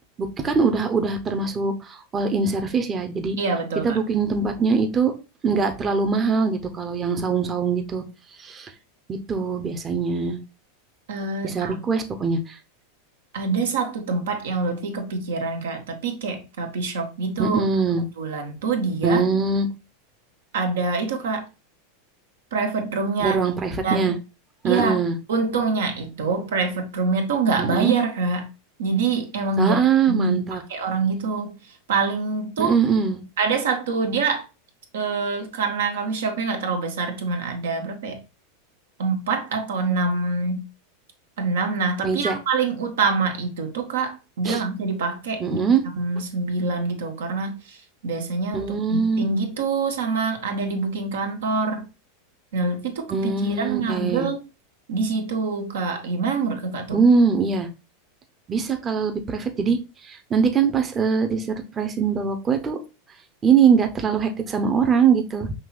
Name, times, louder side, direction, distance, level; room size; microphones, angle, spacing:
voice 1, 0.2-3.4 3.8-5.1 5.4-8.0 8.4-8.7 9.1-10.4 11.4-12.6 17.4-18.0 19.0-19.7 23.2-24.2 24.6-25.2 27.6-28.0 29.6-30.6 32.6-33.2 42.0-42.4 44.4-44.6 45.4-45.8 48.5-49.3 53.1-54.3 56.9-57.7 58.5-62.8 63.4-65.5, right 5 dB, 25° right, 0.7 m, -22 dB
voice 2, 3.4-4.0 11.1-11.8 13.3-17.6 18.2-19.3 20.5-21.5 22.5-23.4 23.8-24.1 24.6-25.0 25.3-28.5 28.8-29.8 30.1-31.5 31.9-32.8 33.4-34.5 34.9-38.2 39.0-40.6 41.4-45.6 46.0-47.8 48.0-51.8 52.5-54.5 54.9-57.0, right 4 dB, 75° right, 0.9 m, -25 dB
5.4 x 3.0 x 2.4 m
hypercardioid pair, 95°, 0 cm